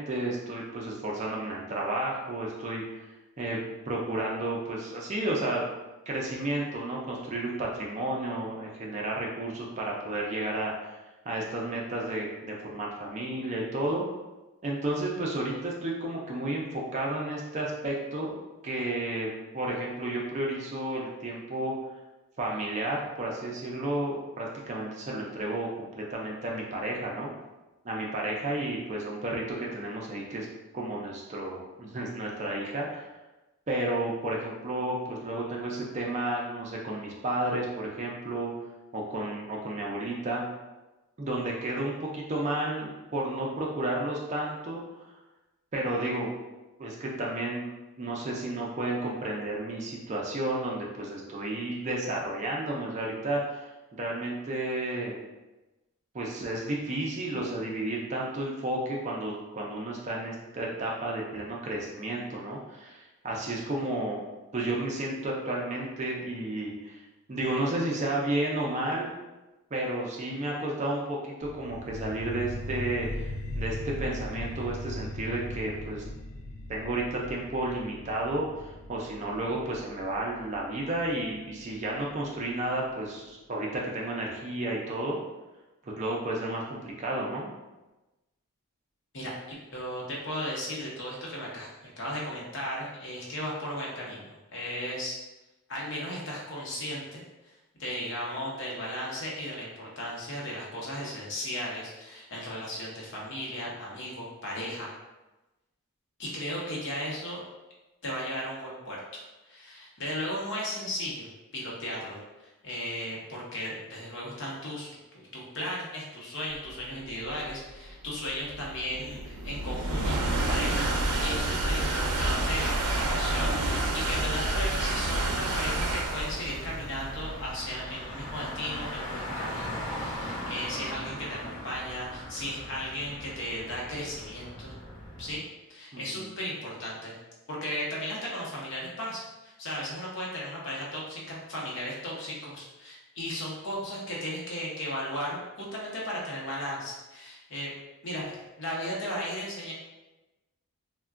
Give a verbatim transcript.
estoy, pues, esforzándome en el trabajo, estoy, eh, procurando, pues, así, o sea, crecimiento, ¿no? Construir un patrimonio, eh, generar recursos para poder llegar a a estas metas de de formar familia y todo. Entonces, pues, ahorita estoy como que muy enfocado en este aspecto que, por ejemplo, yo priorizo el tiempo familiar, por así decirlo, prácticamente se lo entrego completamente a mi pareja, ¿no? A mi pareja y, pues, a un perrito que tenemos ahí que es como nuestro nuestra hija. Pero, por ejemplo, pues, luego tengo ese tema, no sé, con mis padres, por ejemplo, o con o con mi abuelita, donde quedo un poquito mal por no procurarlos tanto, pero digo, es que también no sé si no pueden comprender mi situación donde, pues, estoy desarrollándome. O sea, ahorita realmente, pues, es difícil, o sea, dividir tanto enfoque cuando cuando uno está en esta etapa de pleno crecimiento, ¿no? Así es como, pues, yo me siento actualmente y digo, no sé si sea bien o mal, pero sí me ha costado un poquito como que salir de este de este pensamiento o este sentir de que, pues, tengo ahorita tiempo limitado, o si no, luego, pues, se me va la vida y y si ya no construí nada, pues, ahorita que tengo energía y todo, pues, luego puede ser más complicado, ¿no? Mira, yo te puedo decir de todo esto que me acas- me acabas de comentar, es que vas por buen camino. Es, al menos estás consciente de, digamos, del balance y de la importancia de las cosas esenciales en relación de familia, amigos, pareja. Y creo que ya eso te va a llevar a un buen puerto. Desde luego no es sencillo pilotearlo, eh, porque desde luego están tus, tu- tus planes, tus sueños, tus sueños individuales, tus sueños también en conjunto con tu pareja, y eso es muy importante en una relación, y que verdaderamente si son una pareja que pueden seguir caminando hacia en un mismo destino, en un mismo camino, eh, si es alguien que te acompaña, si es alguien que te da crecimiento, ¿sí? Es Ujú. súper importante, porque también hasta con los familiares pasa. O sea, a veces uno puede tener una pareja tóxica, familiares tóxicos, y son cosas que tienes que, que evaluar justamente para tener balance. Eh, mira, la vida te va a ir enseñando.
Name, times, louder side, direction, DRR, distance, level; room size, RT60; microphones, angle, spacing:
voice 1, 0.0-3.1 3.4-3.6 3.9-5.6 6.1-11.0 11.3-14.0 14.6-18.3 18.6-21.7 22.4-27.3 27.8-30.5 30.7-33.1 33.7-38.5 38.9-40.4 41.2-44.8 45.7-46.3 46.8-47.6 48.0-53.7 54.0-55.2 56.1-67.0 67.3-69.1 69.7-76.0 76.7-78.4 78.9-85.2 86.0-87.5 135.9-136.3, right 1 dB, 30° right, -2 dB, 0.4 m, -32 dB
sound 1, 71.4-82.4, left 1 dB, 80° left, 0.4 m, -39 dB
voice 2, 89.7-91.7 92.0-95.2 95.7-97.2 97.8-104.9 106.2-107.4 108.0-111.3 111.5-120.9 121.2-134.7 135.2-135.4 135.7-137.2 137.5-147.7 148.0-149.7, equal, 55° left, -4 dB, 0.7 m, -36 dB
sound 2, 116.9-130.2, right 1 dB, 90° right, 0.5 m, -29 dB
Car, 125.8-135.4, left 1 dB, 20° left, 1.3 m, -39 dB
3.4 x 2.1 x 2.4 m, 1.1 s
head